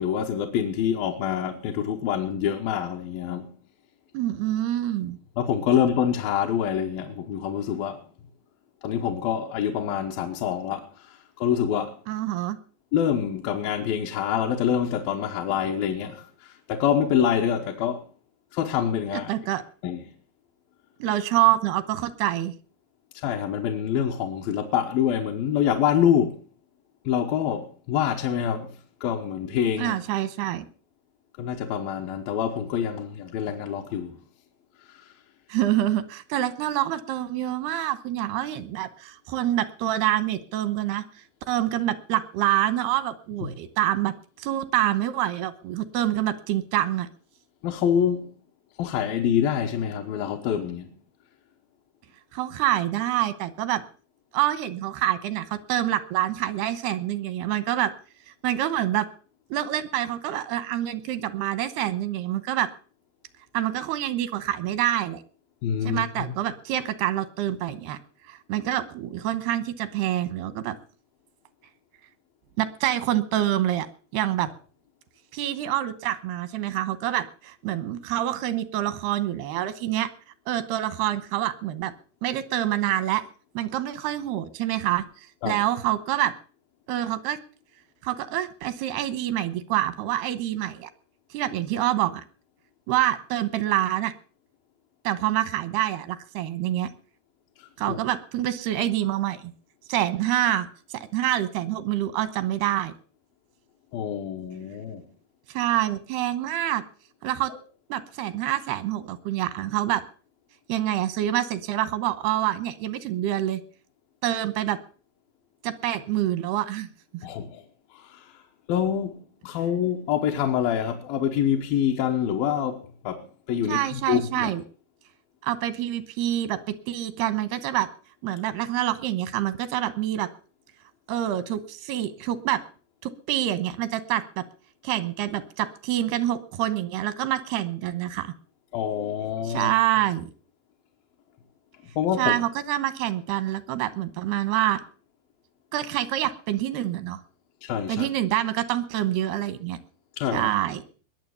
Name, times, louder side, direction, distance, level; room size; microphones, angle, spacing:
voice 1, 0.0-3.5 5.4-8.0 8.8-12.0 12.9-18.0 18.5-19.3 19.8-20.0 23.1-26.4 27.1-28.8 29.0-30.0 31.4-34.2 34.9-35.1 43.4-43.5 47.6-48.3 48.8-50.9 65.6-66.3 85.4-85.6 97.6-98.0 103.9-105.0 117.2-117.6 117.9-118.3 118.7-124.5 138.7-139.7 142.0-142.3 147.6-148.1 150.2-150.5, left 9 dB, 70° left, 2.7 m, -26 dB
voice 2, 4.1-5.2 12.1-12.6 19.3-19.6 21.0-22.5 29.8-30.7 35.5-41.0 41.5-47.1 52.3-53.8 54.3-57.9 58.4-59.1 59.5-62.7 63.5-65.2 65.8-68.0 68.3-70.8 72.6-73.9 74.1-74.5 75.3-80.1 80.5-81.9 82.2-83.2 83.5-85.0 85.4-86.3 86.9-87.4 88.0-90.9 91.3-92.2 92.9-94.1 95.0-96.9 97.8-99.5 99.9-102.9 105.5-106.8 107.2-107.5 107.9-110.0 110.7-113.6 114.2-114.8 115.6-116.9 117.1-117.2 123.7-124.6 125.4-127.9 128.2-130.3 131.1-132.6 133.0-134.2 134.8-138.3 139.4-140.3 142.2-144.8 145.7-147.2 147.9-149.8 150.3-150.8, right 13 dB, 90° right, 3.1 m, -26 dB
21.5 x 7.5 x 6.9 m
omnidirectional pair, 4.6 m